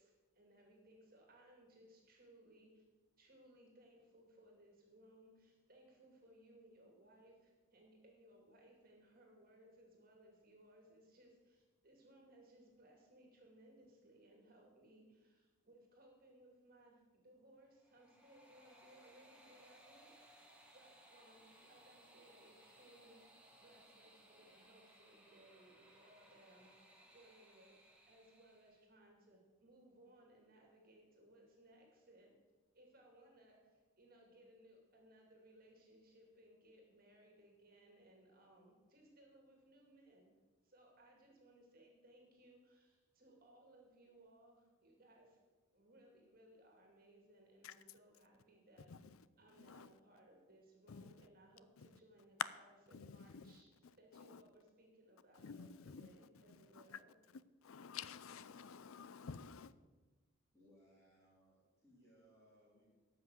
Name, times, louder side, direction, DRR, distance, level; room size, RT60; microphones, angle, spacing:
voice 1, 0.0-2.8 3.2-20.1 20.7-32.4 32.7-40.3 40.6-45.4 45.7-48.9 49.4-53.7 54.0-57.1, right 1 dB, 45° right, 1 dB, 2.4 m, -65 dB
sound 1, 17.7-28.8, right 1 dB, 5° right, 1.7 m, -65 dB
voice 2, 48.9-49.3 49.5-49.9 50.9-51.3 51.8-51.9 52.9-54.4 55.3-56.1 56.5-57.0 57.3-59.7, left 6 dB, 80° left, 16 dB, 0.5 m, -53 dB
voice 3, 60.5-62.9, equal, 15° left, -9 dB, 3.6 m, -68 dB
13.0 x 5.9 x 7.6 m, 1.3 s
head